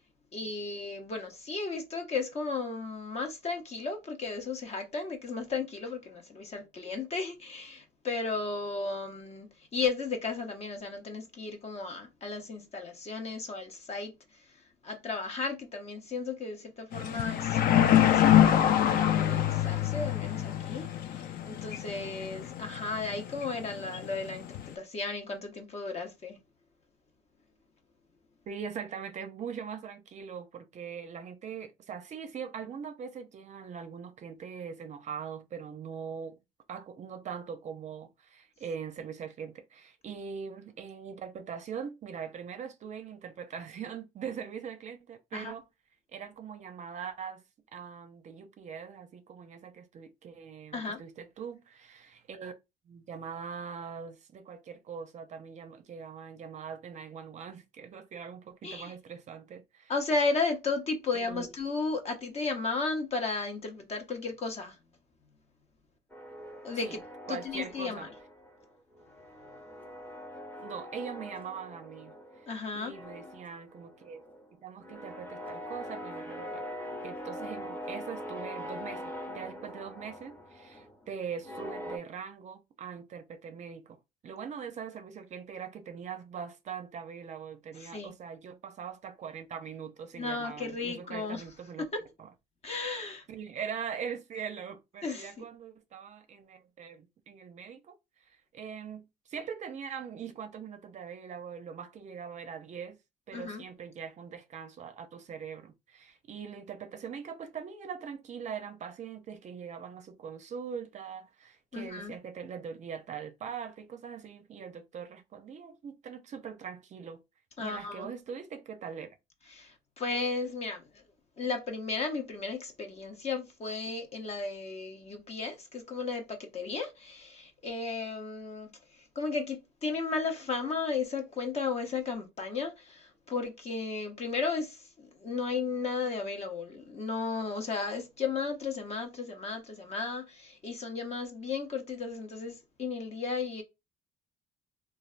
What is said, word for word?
Y bueno, sí he visto que es como más tranquilo, porque de eso se jactan, de que es más tranquilo porque no hay servicio al cliente. Pero, um, y es desde casa también, o sea, no tenés que ir como a, a las instalaciones o al site a trabajar, que también siento que de cierta forma es cansancio, al menos aquí. Entonces, ajá, de ahí como era la, lo de la interpretación y cuánto tiempo duraste. Sí, exactamente, es mucho más tranquilo porque la gente, o sea, sí, sí, algunas veces llegan algunos clientes enojados, pero no, a- no tanto como en servicio al cliente. Y en interpretación, mira, primero estuve en interpretación de servicio al cliente, Ajá, pero eran como llamadas am, de U P S, así como en esa que, estu- que, que ajá, estuviste tú, eh, llamadas de cualquier cosa, también llama- llegaban llamadas de nueve uno uno, que eso sí era un poquito más estresante. o sea, era de todo tipo, digamos, Y tú, a ti te llamaban para interpretar cualquier cosa, de que sí, tú tenías cualquier que llamar. cosa. No, ellos me llamaban a mí Ajá, y me decían como que necesitamos que interpretes tal cosa, bla, bla, bla, bla, bla. Entonces en eso estuve dos meses. Ya después de dos meses te suben de rango a intérprete médico. Lo bueno de ese servicio al cliente era que tenías bastante available, tenía, o sí. sea, yo pasaba hasta cuarenta minutos sin No, qué llamadas y esos rico. cuarenta minutos me los pasaba. Sí, era el cielo, pero ya Sí. cuando estaba en el, eh, en el médico, em, siempre tenía mis cuantos minutos de available, lo más que llegaba era diez, pero Ujú. siempre ya es un descanso a, a tu cerebro. Y la interpretación médica pues también era tranquila, eran pacientes que llegaban a su consulta, que Ujú. decía que te- les dolía tal parte y cosas así, y el doctor respondía y tra- súper tranquilo. Y en las que vos Ah, estuviste, ¿qué tal era? pues mira, la primera, mi primera experiencia fue en la de U P S, que es como la de paquetería. Em, Como que aquí tiene mala fama esa cuenta o esa campaña, porque primero es, no hay nada de available, no, o sea, es llamada tras llamada, tras llamada, tras llamada, y son llamadas bien cortitas, entonces en el día y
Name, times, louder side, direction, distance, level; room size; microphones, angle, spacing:
voice 1, 0.3-14.1 14.8-26.4 45.3-45.5 50.7-51.0 58.6-58.9 59.9-64.8 66.6-66.9 67.3-68.1 72.5-73.0 87.8-88.1 90.1-91.4 91.9-92.0 92.6-93.2 95.0-95.4 103.3-103.6 111.7-112.1 117.6-118.1 119.5-121.0 121.4-143.6, left 4 dB, 40° left, 0.8 m, -34 dB
sound 1, 16.9-24.7, left 11 dB, 60° left, 0.4 m, -26 dB
voice 2, 28.5-36.4 36.7-45.6 46.1-47.4 47.7-52.5 52.9-59.9 61.1-61.5 66.8-67.0 67.3-68.1 70.6-74.2 74.5-76.7 77.0-84.0 84.2-91.9 92.2-92.3 93.3-98.0 98.3-103.0 103.3-117.2 117.6-119.1, right 7 dB, 45° right, 0.5 m, -42 dB
sound 2, 66.1-68.6 68.9-72.5 72.8-82.0, equal, 10° left, 0.8 m, -43 dB
3.2 x 2.3 x 2.4 m
cardioid pair, 110°, 17 cm